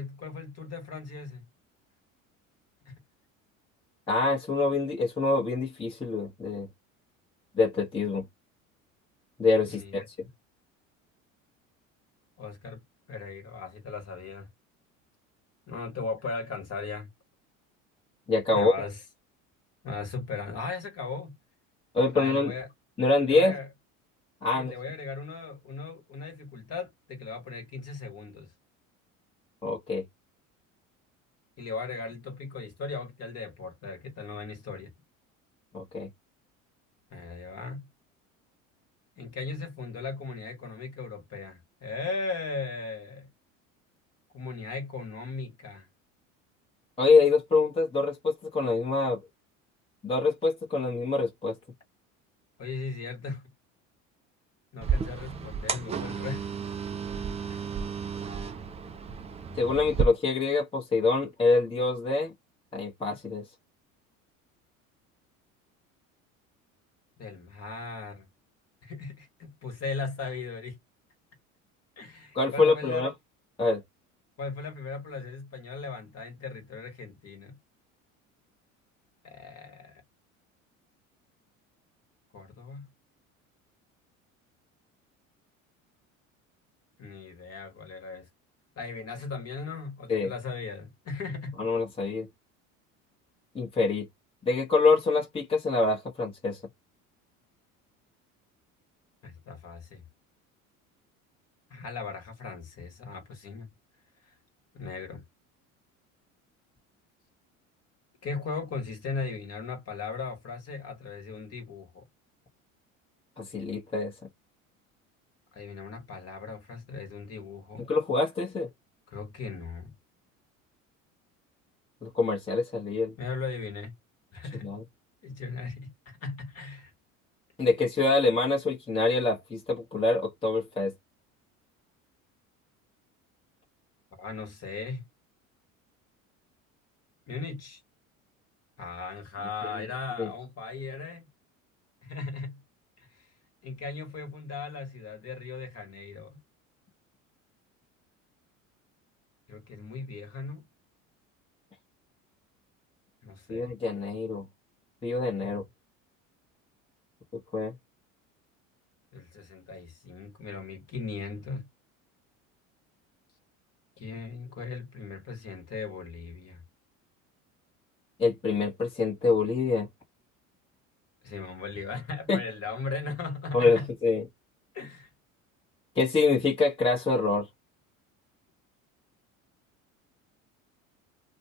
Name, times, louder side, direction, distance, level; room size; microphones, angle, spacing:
voice 1, 0.0-1.4 2.8-2.9 9.7-10.0 12.4-12.8 13.1-14.5 15.7-17.1 18.5-19.0 19.8-21.3 22.1-22.7 23.2-23.7 24.5-28.5 31.6-34.9 37.1-37.9 39.2-43.3 44.3-45.9 52.6-53.4 54.7-56.5 57.5-57.7 67.2-68.3 68.8-70.8 72.0-73.0 74.4-77.6 79.2-80.0 82.3-82.9 87.0-88.3 88.8-91.6 99.2-100.0 101.7-103.7 104.7-105.2 108.2-112.0 115.5-117.9 119.1-119.9 123.2-123.9 124.3-124.7 125.2-126.9 134.2-135.1 137.3-137.8 138.8-141.3 142.0-142.6 143.0-143.3 143.6-146.4 149.5-150.6 153.2-153.7 159.1-161.7 164.0-166.6 171.2-173.9 174.7-175.1, left 4 dB, 40° left, 1.3 m, -38 dB
voice 2, 4.1-6.7 7.5-8.2 9.4-10.1 18.3-18.7 21.9-22.5 23.0-23.6 24.4-24.7 29.6-30.0 35.7-36.1 47.0-49.2 50.0-51.6 59.6-62.3 62.7-63.4 72.3-73.1 73.6-73.8 90.1-90.3 91.6-92.3 93.5-94.1 94.4-96.6 113.4-114.1 117.9-118.7 122.0-123.1 124.6-124.8 127.6-130.9 139.6-139.7 140.2-140.3 153.5-154.5 155.0-155.6 157.3-157.7 168.2-169.9 172.3-172.4 173.5-174.2 176.0-177.5, left 3 dB, 15° left, 0.9 m, -25 dB
sound 1, 54.8-60.0, right 6 dB, 15° right, 0.4 m, -32 dB
2.6 x 2.2 x 2.7 m
hypercardioid pair, 75°, 40 cm